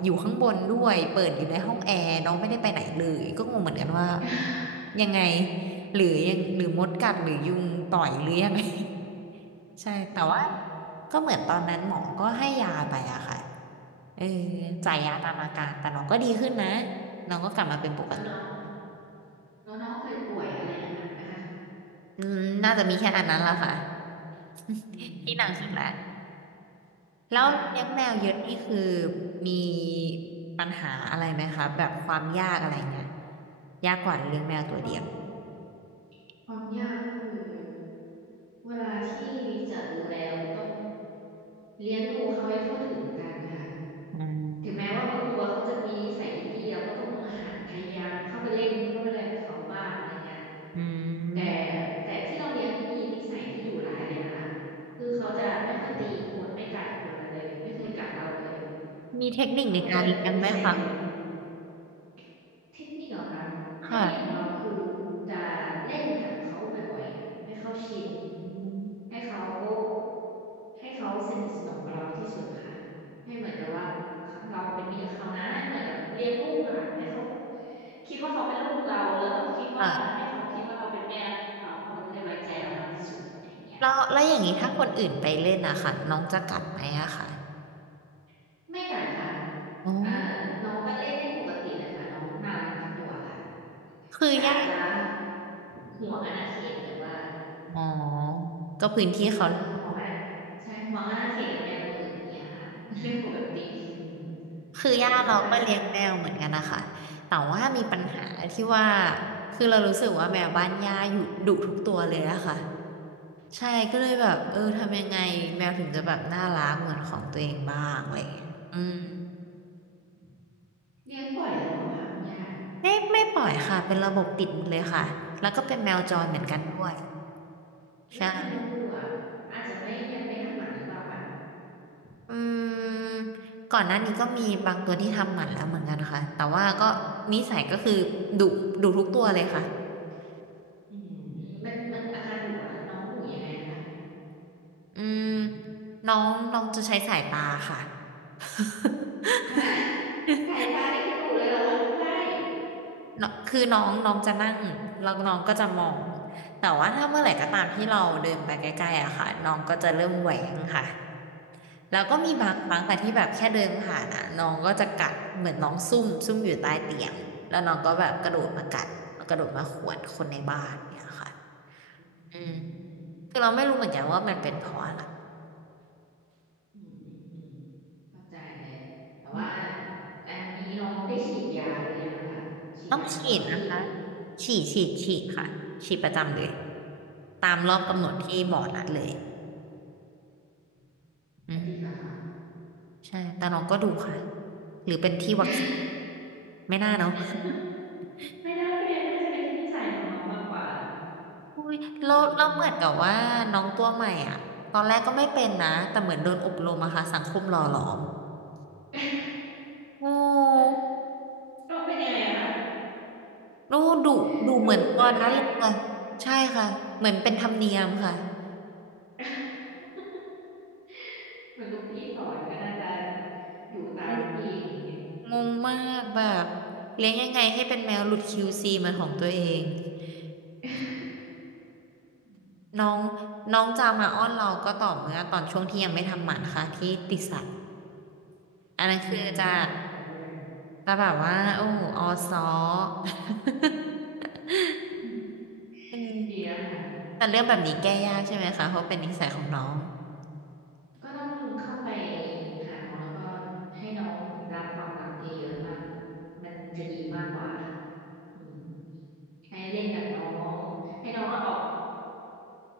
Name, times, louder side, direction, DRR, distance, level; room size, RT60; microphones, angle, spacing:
voice 1, 0.0-4.2 4.9-5.5 5.9-8.8 9.8-10.5 11.1-13.4 14.2-16.9 17.3-18.2 22.2-23.8 24.7-25.9 27.3-30.2 30.6-33.1 33.8-35.0 44.1-44.8 50.7-51.5 59.1-60.8 63.8-64.2 68.5-69.0 79.8-80.0 83.8-87.4 89.8-90.2 90.5-90.6 94.2-94.7 97.7-98.5 98.8-99.6 103.0-103.1 104.7-109.2 109.5-112.6 113.5-118.3 118.7-119.3 122.8-125.1 125.4-127.0 128.2-128.6 132.3-137.0 137.3-138.1 138.3-139.7 145.0-145.5 146.0-147.9 148.4-148.9 149.2-149.5 150.3-150.7 153.2-161.0 161.9-168.9 169.3-171.2 171.8-171.9 172.3-172.7 173.3-175.1 179.3-179.4 182.9-183.9 184.4-185.5 185.8-186.6 187.4-189.2 191.5-191.8 193.1-194.2 194.9-195.5 196.7-197.4 198.2-198.3 201.6-204.4 204.7-208.1 210.0-210.8 213.7-215.8 216.2-218.2 224.1-224.3 225.2-226.5 227.0-230.2 232.7-233.1 233.5-237.4 238.8-239.7 240.9-243.7 244.5-244.8 245.9-246.3 247.2-249.9, right 6 dB, 65° right, 10 dB, 0.4 m, -26 dB
voice 2, 4.2-4.7 10.1-10.5 14.8-15.7 18.0-18.5 19.7-21.4 24.9-25.8 27.3-27.6 28.1-28.2 34.8-35.3 36.5-37.7 38.6-40.8 41.8-43.7 44.6-50.4 51.3-54.5 55.0-58.7 59.5-61.3 62.7-63.5 63.9-68.2 69.1-70.0 70.7-72.8 73.3-73.9 74.2-81.4 81.6-83.8 84.6-84.7 88.7-89.4 90.0-93.4 94.3-95.0 96.0-97.3 99.3-104.4 104.9-105.8 107.8-108.1 118.0-118.3 118.7-119.0 121.1-122.6 126.5-126.8 128.1-129.1 129.5-131.3 140.9-143.8 145.2-145.5 149.5-149.9 150.5-152.4 162.3-162.4 172.0-173.1 176.7-177.6 178.1-178.8 179.2-179.8 180.2-182.4 182.7-183.8 185.0-185.4 191.6-192.1 195.4-195.7 198.4-200.8 202.1-202.5 208.9-209.4 210.6-210.7 211.7-212.6 214.3-215.4 219.2-219.5 220.9-221.2 221.6-223.1 223.7-225.0 230.6-231.1 232.3-232.4 238.9-240.4 245.0-245.2 245.7-246.9 251.0-253.5 253.7-256.0 256.4-257.7 258.3-258.7 259.5-261.6, right 1 dB, 90° right, -12 dB, 1.8 m, -33 dB
8.7 x 3.8 x 5.7 m, 3.0 s
head